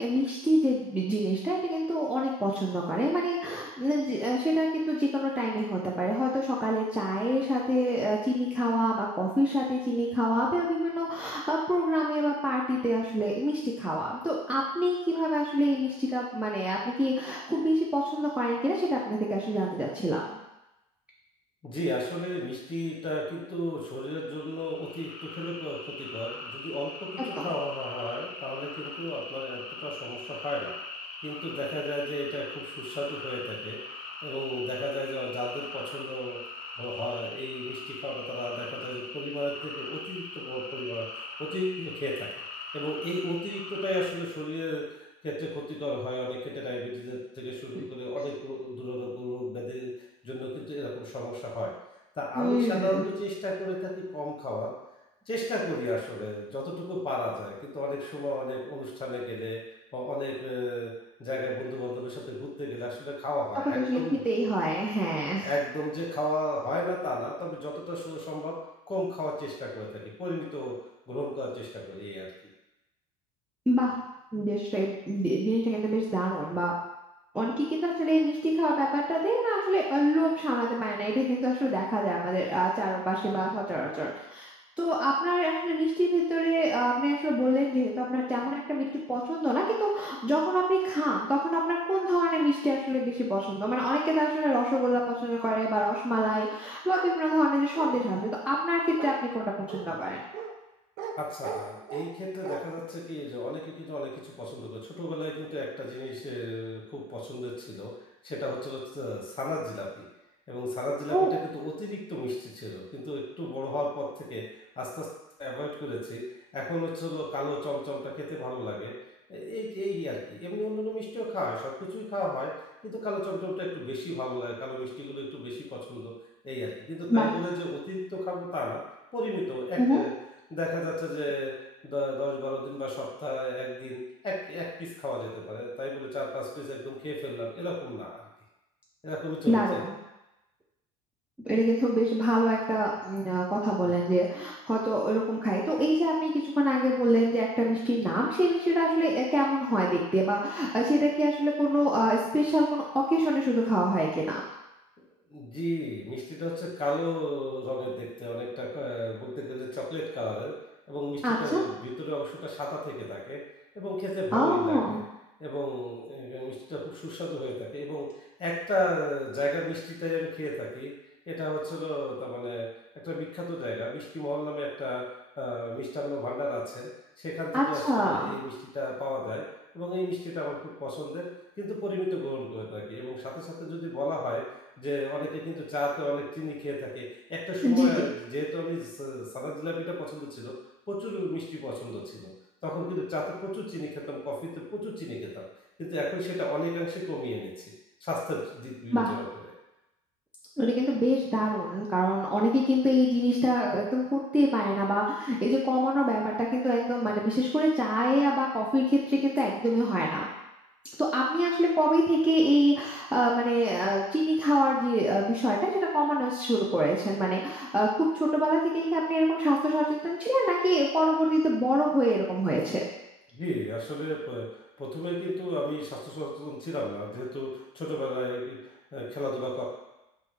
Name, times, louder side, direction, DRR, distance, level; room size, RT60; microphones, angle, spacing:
voice 1, 0.0-20.4 27.2-27.5 47.7-47.8 52.4-53.1 63.7-65.5 73.7-73.9 74.3-76.7 77.3-84.5 84.8-100.2 111.1-111.3 127.1-127.3 129.8-130.0 139.5-140.0 141.5-154.4 161.2-161.6 164.3-165.0 177.5-178.3 187.6-187.9 198.9-199.1 200.6-210.3 211.0-222.8, equal, 5° right, -5 dB, 0.5 m, -26 dB
voice 2, 21.6-30.7 31.2-33.8 34.2-36.4 36.8-41.0 41.4-42.3 42.7-49.9 50.2-51.7 52.2-54.7 55.3-59.6 59.9-60.9 61.2-64.2 65.3-68.5 68.9-70.7 71.1-72.3 101.2-107.9 108.2-110.0 110.5-114.4 114.8-115.1 115.4-116.2 116.5-118.9 119.3-122.5 122.8-126.1 126.4-128.8 129.1-130.1 130.5-131.5 131.8-138.2 139.0-139.8 155.3-160.5 160.9-163.4 163.7-165.0 165.4-170.9 171.3-172.7 173.0-175.0 175.4-176.9 177.2-179.4 179.7-181.3 181.6-184.4 184.8-187.0 187.3-190.5 190.9-192.3 192.6-195.4 195.8-197.5 198.0-199.3 223.3-229.6, left 1 dB, 25° left, -2 dB, 0.9 m, -34 dB
sound 1, 24.3-44.1, left 3 dB, 55° left, 0.5 m, -41 dB
Bark, 96.9-97.1 97.7-98.3 99.0-99.2 99.7-99.9 100.3-100.5 101.0-101.1 101.4-102.1 102.4-102.6, right 7 dB, 65° right, 0.4 m, -37 dB
2.9 x 2.2 x 3.3 m, 0.92 s
hypercardioid pair, 70°, 19 cm